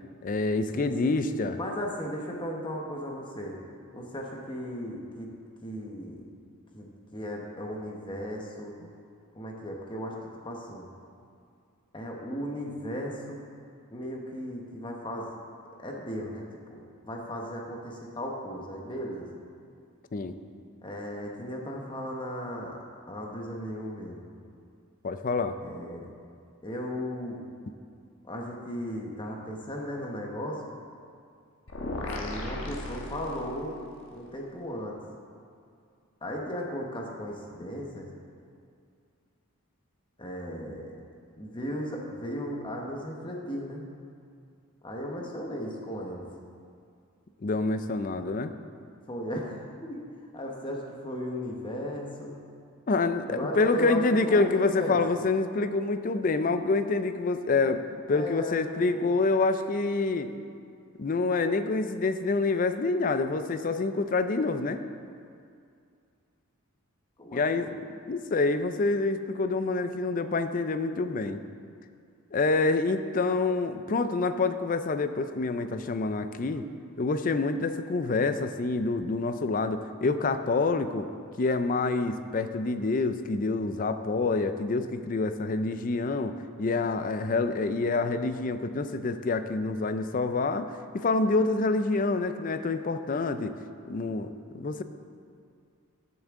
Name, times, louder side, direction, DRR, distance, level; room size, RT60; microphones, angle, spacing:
voice 1, 0.2-1.6 20.1-20.3 25.0-25.6 47.4-48.5 52.9-57.8 58.1-60.3 61.0-64.8 67.3-67.7 68.1-71.4 72.3-76.6 77.0-81.1 81.4-86.3 86.6-93.5 93.9-94.3 94.6-94.8, left 3 dB, 35° left, 10 dB, 0.4 m, -27 dB
voice 2, 0.7-1.1 1.5-3.5 3.9-5.3 5.6-6.2 6.7-8.8 9.3-10.1 10.4-10.9 11.9-13.4 13.9-15.3 15.8-19.3 20.8-22.8 23.1-24.2 25.6-26.1 26.6-27.4 28.2-30.6 32.0-33.8 34.1-35.0 36.2-38.1 40.2-41.0 41.4-43.8 44.8-46.3 49.1-50.0 50.3-52.3 53.3-55.0 58.1-59.1 67.2-67.7, equal, 20° left, -1 dB, 1.0 m, -36 dB
sound 1, 31.7-33.8, left 1 dB, 55° left, 1.3 m, -36 dB
14.5 x 7.1 x 3.7 m, 2.3 s
head